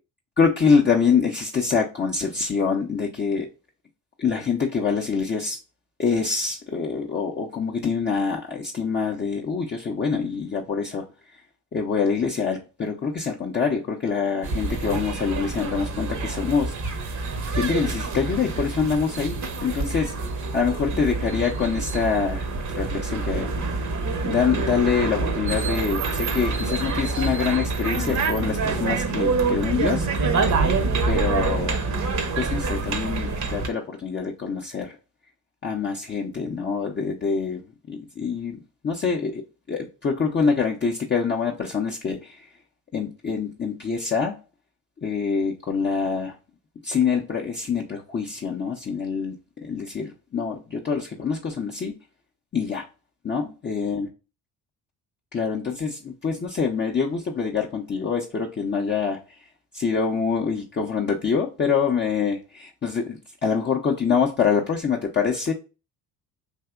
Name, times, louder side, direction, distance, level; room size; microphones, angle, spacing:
voice 1, 0.4-3.5 4.2-5.6 6.0-11.0 11.7-16.7 17.0-17.2 17.4-20.1 20.5-22.4 22.7-23.5 24.2-30.1 31.1-31.8 32.4-35.0 35.6-37.6 37.9-39.4 39.7-42.5 42.9-44.4 45.0-46.3 46.8-49.4 49.6-51.9 52.5-52.9 53.2-54.1 55.3-59.4 59.7-65.5, left 5 dB, 25° left, 0.5 m, -25 dB
toronto chinatown, 14.4-33.7, right 4 dB, 35° right, 0.8 m, -26 dB
3.4 x 2.7 x 2.3 m
hypercardioid pair, 60°, 48 cm